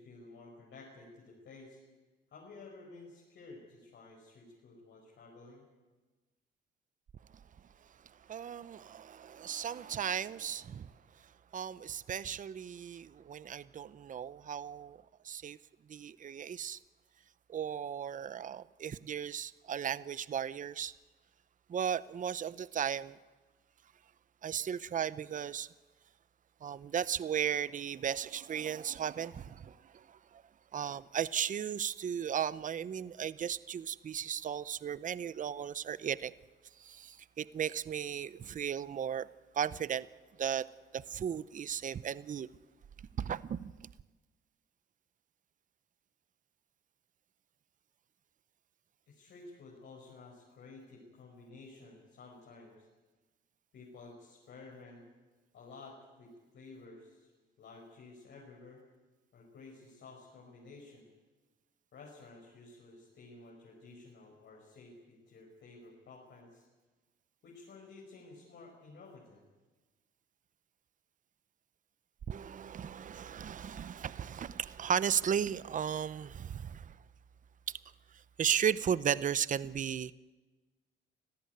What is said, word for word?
feel more connected to the place. Have you ever been scared to try street food while traveling? Um, Sometimes, um, especially when I don't know how safe the area is, or uh, if there's a language barriers. But most of the time, I still try because um, that's where the best experience happen. Um, I choose to. Um, I mean, I just choose busy stalls where many locals are eating. It makes me feel more confident that the food is safe and good. Street food also has creative combination sometimes. People experiment a lot with flavors, like cheese everywhere, or crazy sauce combination. Restaurants usually stay more traditional or safe with their flavor profiles. Which one do you think is more innovative? Honestly, um, the street food vendors can be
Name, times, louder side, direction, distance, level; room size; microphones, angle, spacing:
voice 1, 0.0-1.8 2.3-5.6 49.1-52.9 53.7-55.0 55.5-57.3 57.6-58.8 59.3-61.1 61.9-66.7 67.4-69.4, left 3 dB, 65° left, 5.3 m, -53 dB
voice 2, 8.3-10.9 11.5-15.0 15.2-15.6 15.9-16.8 17.5-20.9 21.7-23.1 24.4-25.7 26.6-30.4 30.7-36.3 36.8-39.3 39.5-40.1 40.4-40.7 40.9-42.5 43.2-43.7 72.3-76.9 78.4-80.1, right 8 dB, 40° right, 0.7 m, -35 dB
24.5 x 15.0 x 9.5 m
cardioid pair, 90°, 20 cm